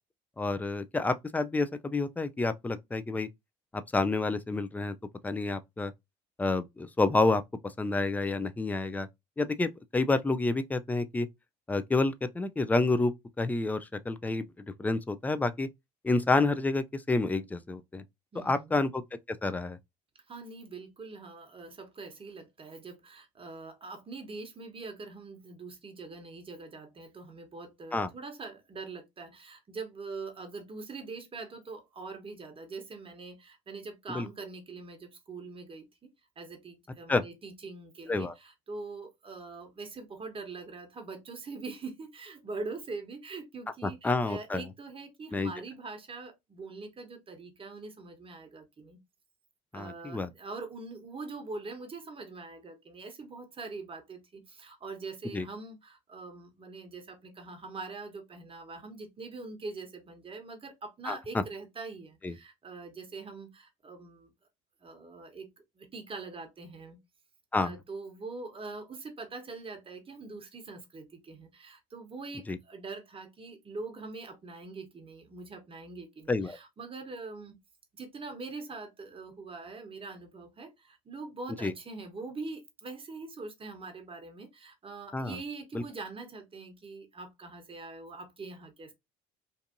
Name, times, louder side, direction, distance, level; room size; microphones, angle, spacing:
voice 1, 0.4-3.3 3.7-5.0 5.2-5.9 6.4-7.4 7.8-9.1 9.4-11.3 11.7-13.1 13.4-14.5 14.8-15.7 16.0-18.0 18.4-19.0 19.4-19.8 27.9-28.1 34.1-34.3 37.1-37.2 38.1-38.3 43.8-44.6 45.3-45.5 49.7-50.3 55.3-55.5 61.1-61.2 62.2-62.3 67.5-67.7 72.5-72.6 76.3-76.6 81.6-81.7 85.1-85.4 85.7-85.8, left 3 dB, 10° left, 0.3 m, -29 dB
voice 2, 18.3-18.8 20.3-36.1 36.4-49.0 49.7-64.3 64.8-67.0 67.6-77.6 77.9-88.9, right 3 dB, 25° right, 1.0 m, -43 dB
2.6 x 2.5 x 2.5 m
hypercardioid pair, 65°, 20 cm